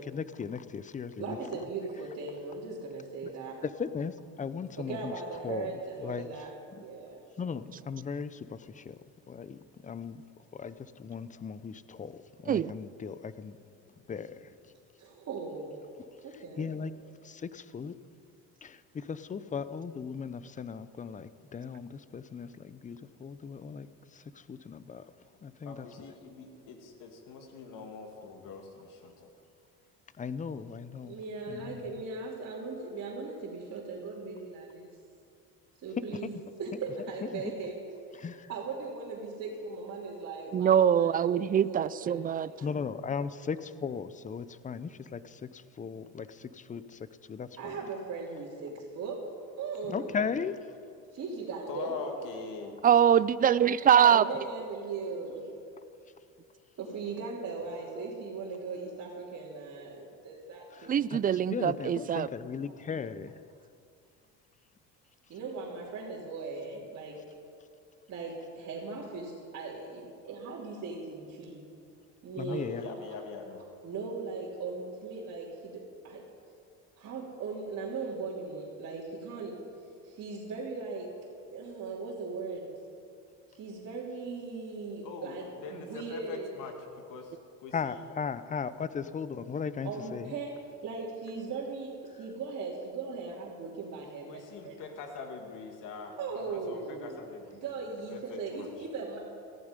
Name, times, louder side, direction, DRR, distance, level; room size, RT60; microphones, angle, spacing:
voice 1, 0.1-1.4 3.2-3.3 3.6-5.1 5.4-5.7 6.0-6.3 6.7-6.8 7.4-9.0 9.3-10.2 10.5-13.5 14.1-14.5 16.3-16.9 17.2-17.9 18.6-25.1 25.4-25.9 30.2-31.2 31.5-31.8 37.3-37.4 38.2-38.5 42.6-47.8 49.9-50.5 60.8-61.2 61.5-63.4 72.4-72.8 87.7-90.3, left 6 dB, 25° left, 15 dB, 0.7 m, -37 dB
voice 2, 1.2-3.6 4.8-7.2 15.0-15.8 16.2-16.7 31.0-34.9 35.8-37.8 38.1-42.7 47.6-49.2 49.6-50.3 51.1-52.0 52.6-52.7 54.1-55.5 56.8-61.1 62.6-62.7 65.3-67.2 68.1-71.6 72.2-72.7 73.0-73.1 73.8-76.2 77.0-79.6 80.0-81.1 81.5-82.7 83.5-86.5 89.8-90.5 90.8-94.8 96.2-97.2 97.5-99.2, right 4 dB, 50° right, -6 dB, 3.2 m, -39 dB
voice 3, 25.6-29.1 31.4-31.5 51.7-52.8 72.4-73.7 85.0-86.7 87.1-88.0 94.3-97.6 98.1-98.9, left 4 dB, 70° left, 3 dB, 2.8 m, -43 dB
voice 4, 40.5-42.5 52.8-54.3 60.9-62.3, right 9 dB, 25° right, 18 dB, 0.4 m, -23 dB
18.0 x 15.0 x 5.3 m, 2.4 s
supercardioid pair, 100°, 33 cm